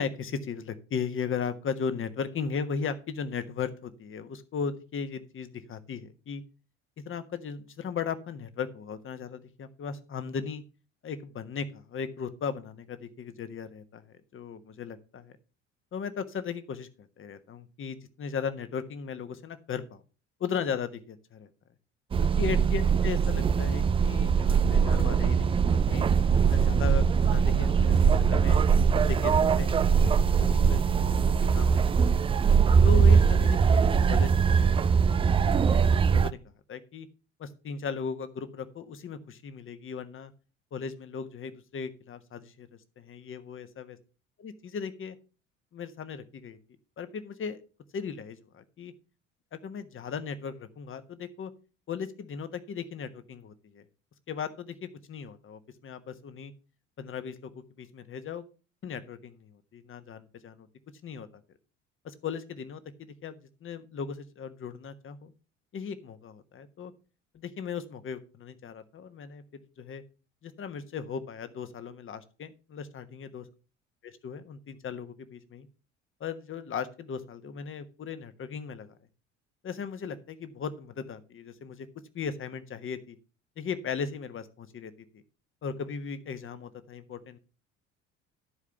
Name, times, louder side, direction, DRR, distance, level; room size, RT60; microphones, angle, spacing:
voice 1, 0.0-6.4 7.0-10.6 11.0-14.0 14.3-15.3 15.9-20.0 20.4-21.5 22.4-26.0 26.5-28.6 29.0-30.8 31.3-32.0 32.8-33.6 33.9-35.0 35.5-36.4 36.7-37.1 37.4-40.3 40.7-42.7 43.0-44.0 44.4-45.2 45.7-46.6 47.0-47.6 47.9-48.9 49.5-51.5 51.9-53.8 54.3-56.5 57.0-58.5 58.8-60.7 61.0-61.3 62.0-65.3 65.7-66.9 67.3-69.4 69.8-70.0 70.4-73.4 74.0-75.7 76.2-78.9 79.6-81.9 82.1-83.2 83.6-85.2 85.6-87.4, left 6 dB, 35° left, 10 dB, 1.3 m, -37 dB
sound 1, 22.1-36.3, right 6 dB, 15° right, 0.4 m, -22 dB
13.0 x 4.9 x 5.8 m, 0.35 s
figure-of-eight pair, 55°, 37 cm